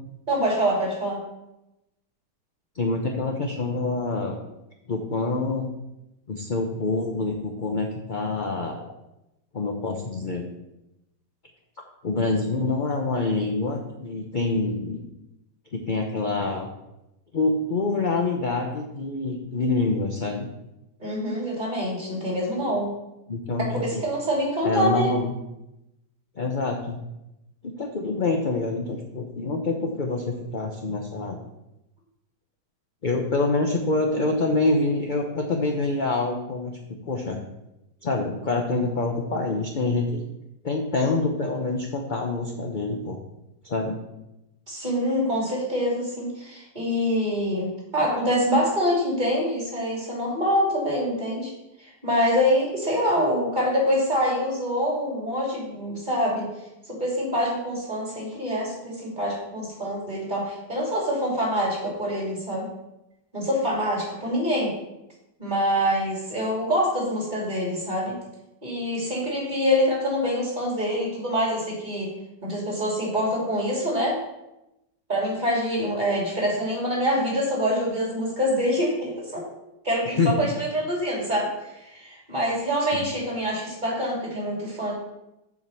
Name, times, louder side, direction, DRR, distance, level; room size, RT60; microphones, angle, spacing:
voice 1, 0.3-1.2 21.0-22.9 23.8-25.1 44.7-51.5 51.8-56.5 56.9-62.7 63.3-64.7 65.4-68.2 68.6-72.1 72.4-74.2 75.1-79.4 79.8-84.9, equal, 25° right, -4 dB, 3.3 m, -25 dB
voice 2, 2.7-4.4 4.9-5.7 6.3-8.9 9.5-10.4 12.0-15.0 15.7-16.7 17.3-20.5 23.3-24.0 24.6-25.3 26.4-27.0 27.6-31.4 33.0-37.4 38.0-40.2 40.6-43.2 43.6-44.0 80.2-80.3 82.9-83.0, left 3 dB, 40° left, 1 dB, 0.8 m, -26 dB
7.5 x 5.1 x 6.9 m, 0.91 s
omnidirectional pair, 1.8 m